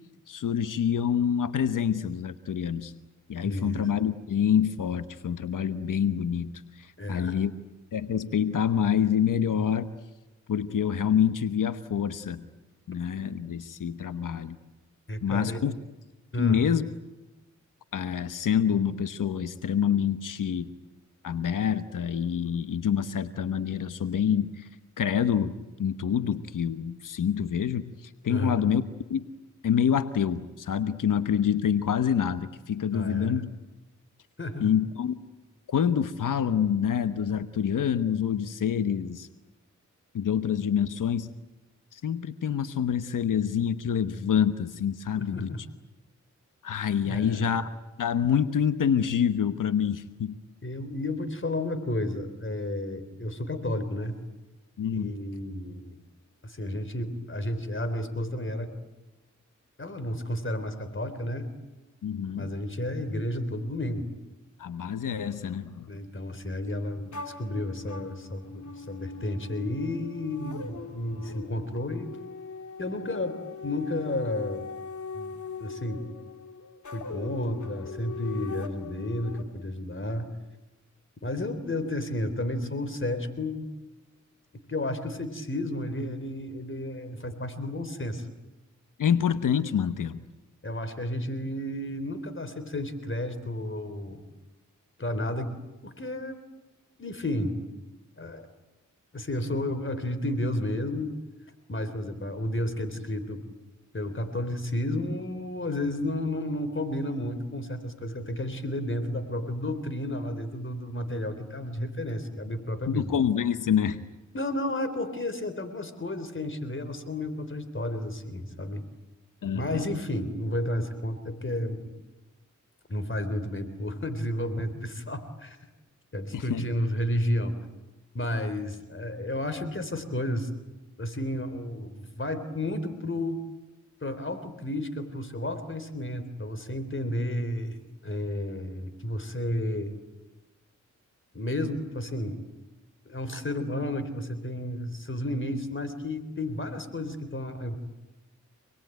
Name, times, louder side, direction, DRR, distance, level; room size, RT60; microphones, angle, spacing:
voice 1, 0.3-2.9 3.3-7.5 7.9-9.9 10.5-12.4 12.9-14.6 15.2-15.7 16.4-16.9 17.9-20.7 21.2-24.7 25.0-25.5 25.8-28.8 29.1-29.3 29.6-33.5 34.6-35.2 35.7-39.3 40.1-41.3 41.9-45.7 46.6-47.7 48.0-50.3 54.8-55.1 62.0-62.5 64.6-65.9 89.0-90.2 112.9-114.0 119.4-119.9 126.3-126.6, left 8 dB, 85° left, 11 dB, 1.1 m, -27 dB
voice 2, 3.4-3.9 7.0-7.4 15.1-15.6 16.3-16.6 28.3-28.6 32.9-33.4 34.4-34.7 45.2-45.6 47.0-47.5 50.6-54.2 54.9-56.0 56.4-58.7 59.8-61.5 62.4-64.1 65.9-72.1 72.8-73.4 73.6-74.7 75.1-76.0 76.9-80.3 81.2-83.7 84.7-88.3 90.6-94.2 95.0-95.5 95.8-96.4 97.0-97.6 98.2-98.5 99.1-101.1 101.7-103.4 103.9-113.1 114.3-118.8 119.5-121.9 122.9-125.6 126.1-127.6 128.1-130.5 131.0-133.4 134.0-140.0 141.3-142.4 143.1-147.8, left 1 dB, 40° left, 10 dB, 3.7 m, -32 dB
sound 1, 67.1-79.4, left 4 dB, 70° left, 2.9 m, -41 dB
27.5 x 20.5 x 9.3 m, 1.1 s
cardioid pair, 50°, 31 cm